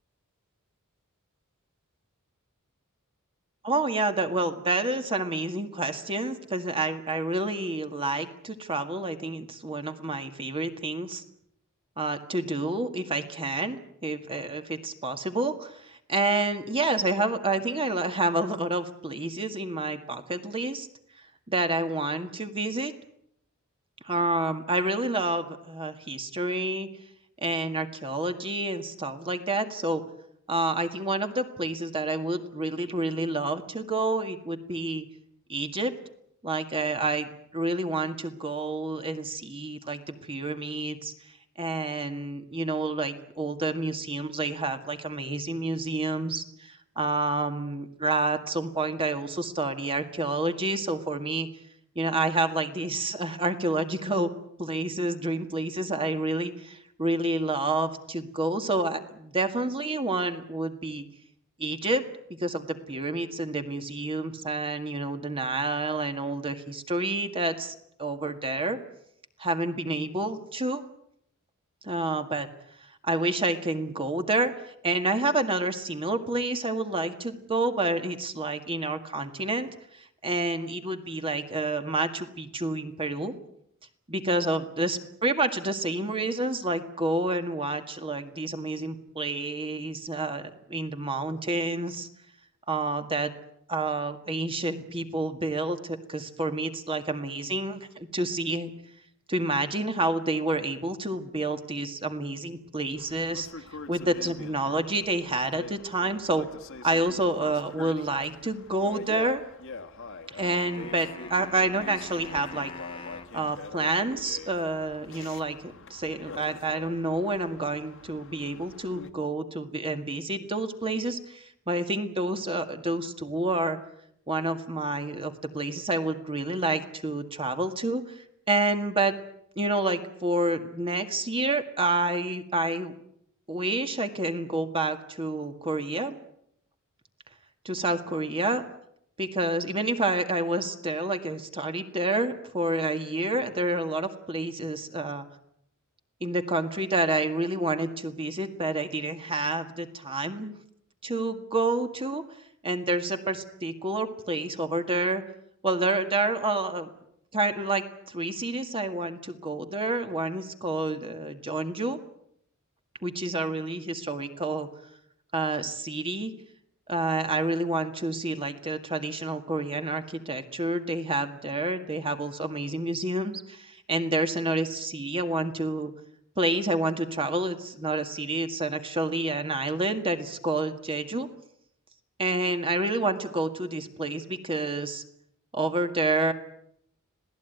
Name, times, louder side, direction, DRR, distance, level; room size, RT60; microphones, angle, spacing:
voice 1, 3.6-11.2 12.0-20.9 21.5-22.9 24.0-26.9 27.4-30.0 30.5-35.1 35.5-35.9 36.4-41.1 41.6-51.5 52.0-54.3 54.6-61.1 61.6-62.0 62.3-68.8 69.4-70.8 71.8-72.5 73.0-74.5 74.8-83.3 84.1-92.1 92.7-93.3 93.7-98.7 99.3-106.5 106.8-109.4 110.3-112.7 113.3-123.8 124.3-129.2 129.6-132.9 133.5-136.2 137.7-138.6 139.2-145.3 146.2-150.5 151.0-152.2 152.6-155.2 155.6-156.9 157.3-162.0 163.0-164.7 165.3-166.3 166.9-175.9 176.4-181.3 182.2-185.0 185.5-186.3, right 2 dB, 25° right, 8 dB, 1.9 m, -29 dB
sound 1, 103.0-119.1, left 4 dB, 60° left, 1.5 m, -44 dB
sound 2, 110.4-113.4, left 3 dB, 25° left, 1.3 m, -43 dB
26.0 x 18.0 x 9.3 m, 0.73 s
head